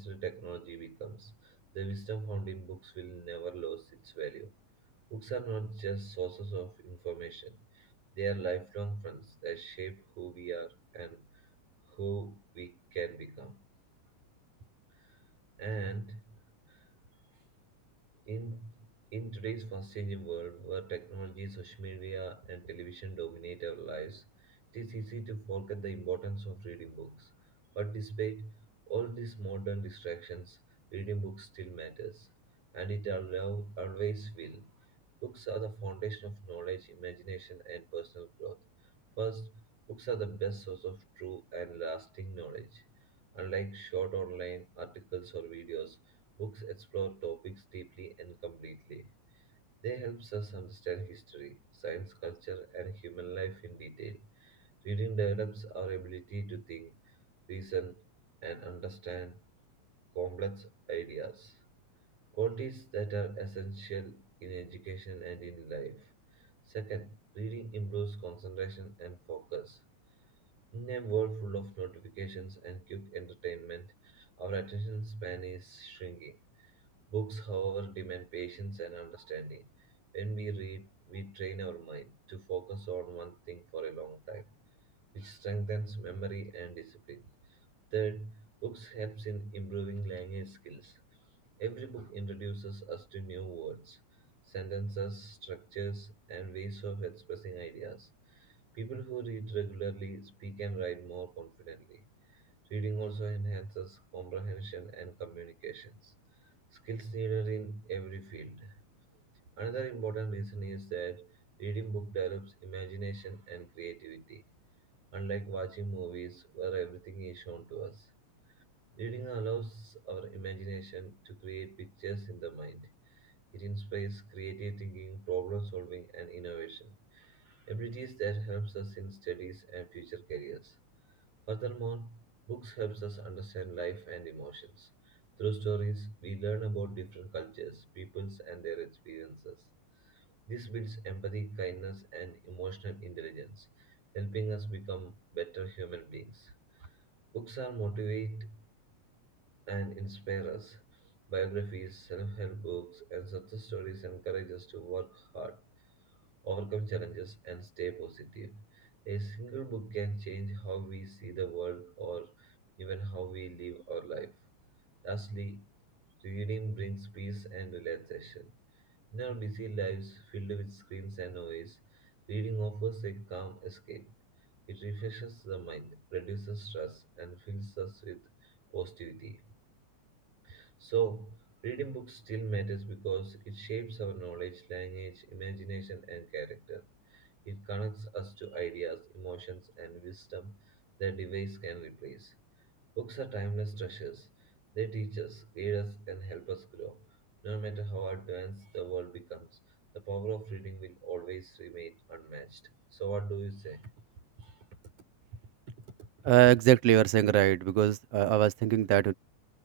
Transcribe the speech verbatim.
digital technology becomes, the wisdom found in books will never lose its value. Books are not just sources of information, they are lifelong friends that shape who we are and who we can become. And in in today's fast-changing world, where technology, social media, and television dominate our lives, it is easy to forget the importance of reading books. But despite all these modern distractions, reading books still matters, and it allow, always will. Books are the foundation of knowledge, imagination, and personal growth. First, books are the best source of true and lasting knowledge. Unlike short online articles or videos, books explore topics deeply and completely. They help us understand history, science, culture, and human life in detail. Reading develops our ability to think, reason, and understand complex ideas, qualities that are essential in education and in life. Second, reading improves concentration and focus. In a world full of notifications and quick entertainment, our attention span is shrinking. Books, however, demand patience and understanding. When we read, we train our mind to focus on one thing for a long time, which strengthens memory and discipline. Third, books helps in improving language skills. Every book introduces us to new words, sentences, structures, and ways of expressing ideas. People who read regularly speak and write more confidently. Reading also enhances comprehension and communications, skills needed in every field. Another important reason is that reading book develops imagination and creativity. Unlike watching movies where everything is shown to us, reading allows our imagination to create pictures in the mind. It inspires creative thinking, problem solving, and innovation, abilities that helps us in studies and future careers. Furthermore, books helps us understand life and emotions. Through stories, we learn about different cultures, peoples, and their experiences. This builds empathy, kindness, and emotional intelligence, helping us become better human beings. Books are motivate and inspire us. Biographies, self-help books, and success stories encourage us to work hard, overcome challenges, and stay positive. A single book can change how we see the world or even how we live our life. Lastly, reading brings peace and relaxation. In our busy lives filled with screens and noise, reading offers a calm escape. It refreshes the mind, reduces stress, and fills us with positivity. So, reading books still matters because it shapes our knowledge, language, imagination, and character. It connects us to ideas, emotions, and wisdom that device can replace. Books are timeless treasures. They teach us, guide us, and help us grow. No matter how advanced the world becomes, the power of reading will always remain unmatched. So, what do you say? Uh, exactly, you are saying right because uh, I was thinking that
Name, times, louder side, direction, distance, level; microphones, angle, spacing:
voice 1, 0.0-4.5 5.1-7.9 8.2-11.3 11.9-13.6 15.0-15.2 15.6-16.4 16.7-16.8 18.3-27.3 27.7-28.6 28.9-30.6 30.9-32.3 32.7-34.7 35.2-38.6 39.2-39.6 39.9-42.8 43.3-46.0 46.4-49.1 49.8-57.0 57.5-58.0 58.4-59.4 60.2-61.6 62.3-66.1 66.4-69.8 70.7-76.4 77.1-79.7 80.1-84.5 85.1-87.3 87.9-91.0 91.6-94.0 94.5-102.0 102.3-102.4 102.7-106.1 106.7-108.8 109.6-114.4 115.1-118.1 119.0-122.9 123.2-130.7 131.5-139.6 140.0-140.2 140.5-146.5 146.8-146.9 147.3-148.6 149.7-150.8 151.3-155.6 156.4-164.4 165.0-165.7 166.2-168.5 169.1-174.1 174.7-179.4 180.4-190.6 191.0-192.3 193.0-194.3 194.7-197.1 197.4-199.6 199.9-202.6 202.9-203.9 204.4-204.6 205.7-206.1, right 5 dB, 85° right, 7.7 m, -39 dB
voice 2, 206.2-209.1, right 13 dB, 65° right, 1.6 m, -23 dB
omnidirectional pair, 3.4 m